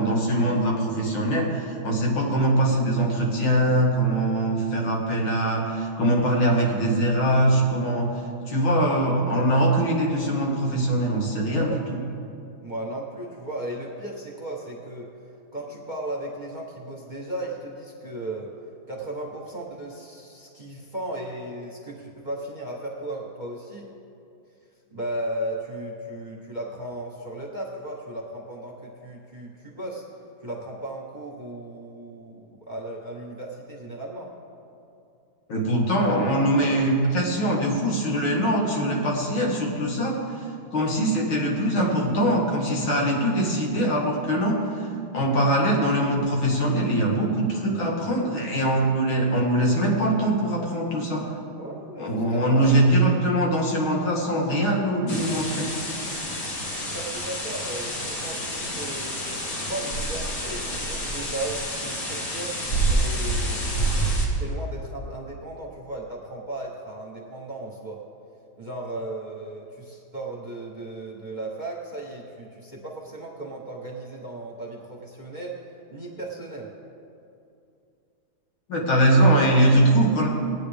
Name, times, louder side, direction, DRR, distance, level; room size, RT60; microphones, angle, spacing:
voice 1, 0.0-8.1 8.5-12.0 35.5-40.4 40.7-51.3 52.0-55.7 78.7-80.3, right 1 dB, 80° left, -2 dB, 2.6 m, -22 dB
voice 2, 11.5-12.1 12.6-15.1 15.5-18.5 18.9-23.9 24.9-30.0 30.4-34.3 51.6-52.7 56.7-59.2 59.6-62.5 62.8-68.0 68.6-75.6 75.9-76.7, right 1 dB, 30° right, -2 dB, 1.0 m, -36 dB
sound 1, 55.1-64.3, right 1 dB, 45° left, 2.2 m, -28 dB
20.0 x 8.9 x 3.5 m, 2.5 s
omnidirectional pair, 2.2 m